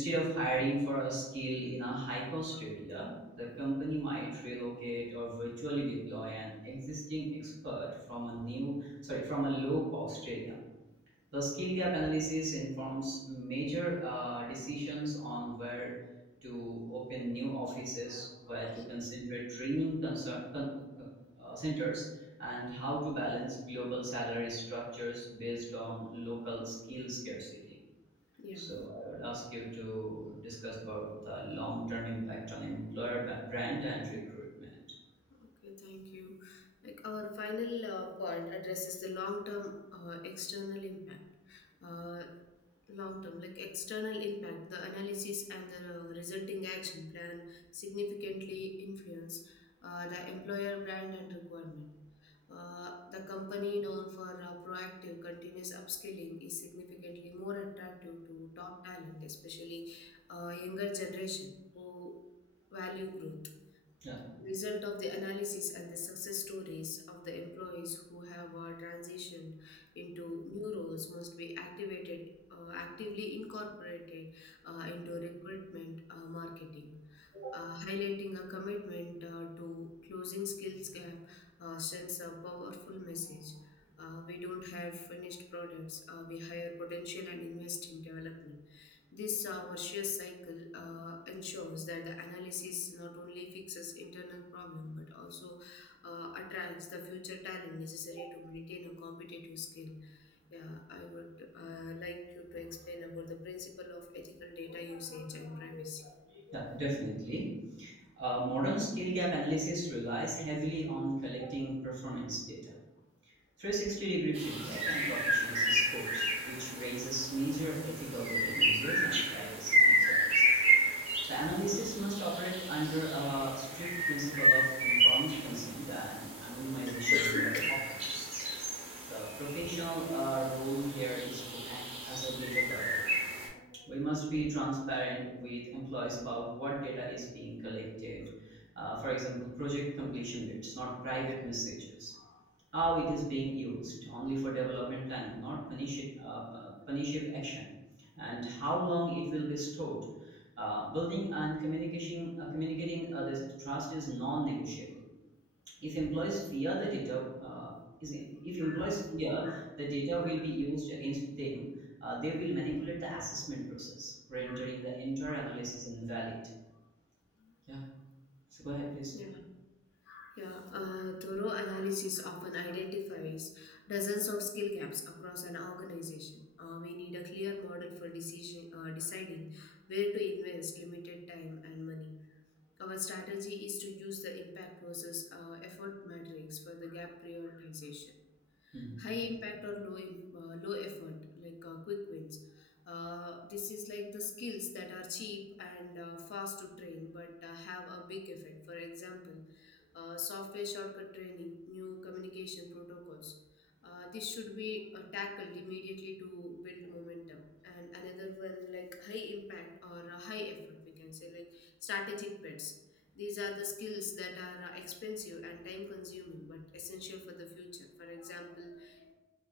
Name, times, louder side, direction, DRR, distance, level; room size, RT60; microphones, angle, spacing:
voice 1, 0.0-10.6 11.3-15.9 16.4-20.7 21.0-21.1 21.4-27.8 28.5-34.8 64.0-64.2 77.3-77.5 98.2-98.3 106.5-107.4 107.8-112.7 113.2-113.3 113.6-120.4 121.0-127.5 128.7-128.8 129.1-133.2 133.9-142.1 142.7-147.7 148.0-155.0 155.8-157.7 158.0-166.4 167.7-167.8 168.5-169.1 188.7-189.0, right 1 dB, 60° right, -5 dB, 1.1 m, -37 dB
voice 2, 35.6-41.2 41.5-42.3 42.9-51.9 52.2-62.1 62.7-63.4 64.4-72.2 72.5-83.7 84.0-106.8 119.6-119.7 120.2-121.2 124.3-124.5 127.1-127.8 133.4-133.9 142.1-142.4 158.6-158.8 159.4-159.6 160.2-160.3 164.5-164.7 165.3-165.4 167.4-167.5 169.1-169.4 170.1-182.1 182.8-188.1 188.6-203.3 203.8-212.7 213.2-219.1, left 4 dB, 60° left, 3 dB, 0.3 m, -42 dB
sound 1, 114.3-133.5, equal, 30° right, 0.6 m, -31 dB
3.0 x 2.1 x 2.3 m, 1.0 s
head